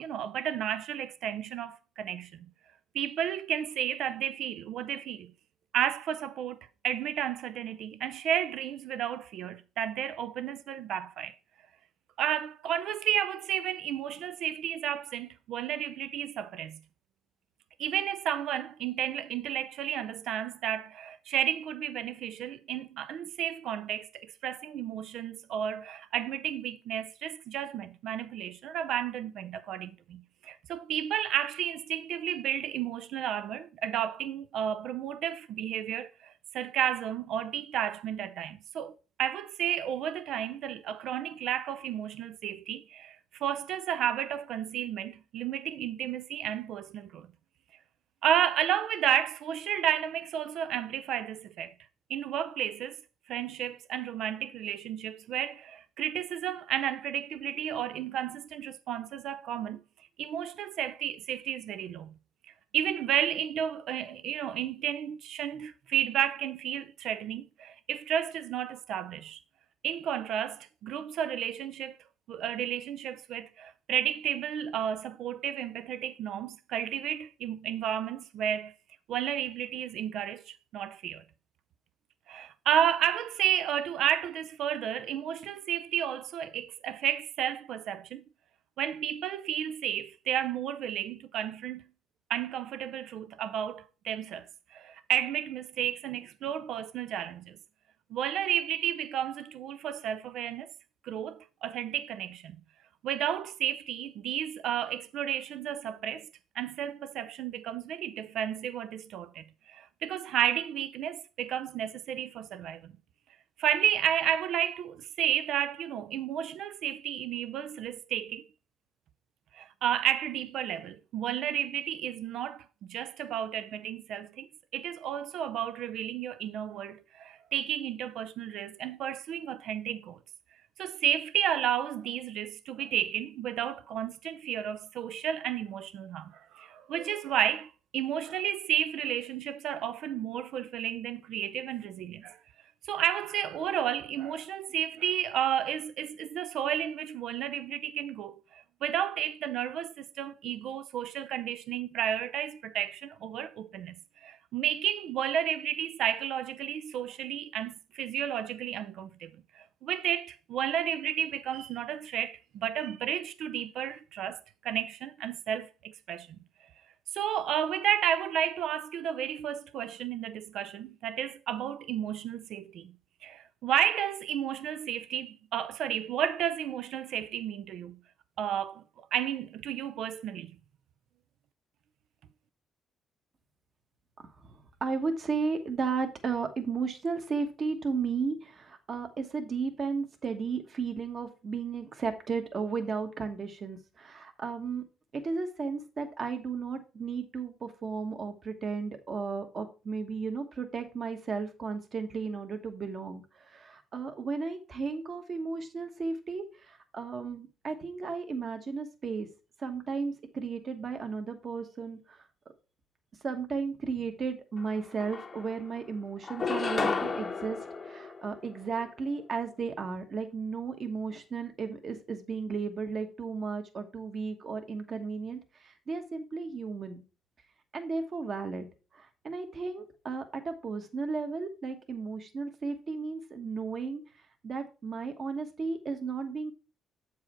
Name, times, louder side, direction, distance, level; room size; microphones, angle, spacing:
voice 1, 0.0-2.5 2.9-5.3 5.7-6.6 6.8-11.4 12.2-16.8 17.8-47.3 48.2-51.7 52.1-53.0 53.3-59.8 60.2-62.1 62.7-69.4 69.8-72.0 72.3-78.7 79.1-81.2 82.3-88.2 88.8-91.8 92.3-97.6 98.1-100.7 101.0-102.6 103.0-106.3 106.6-112.8 113.6-118.5 119.5-124.5 124.7-130.2 130.8-142.4 142.8-153.9 154.2-166.3 167.1-173.0 173.2-178.0 178.4-180.6, right 10 dB, 80° right, 0.4 m, -32 dB
voice 2, 184.4-194.8 195.1-209.3 209.6-212.3 213.2-227.0 227.7-234.0 234.4-236.5, right 5 dB, 50° right, 1.2 m, -34 dB
sound 1, 214.6-214.7 215.0-215.8 216.2-218.8, left 4 dB, 40° left, 0.8 m, -33 dB
7.7 x 4.8 x 4.4 m
cardioid pair, 90°, 0 cm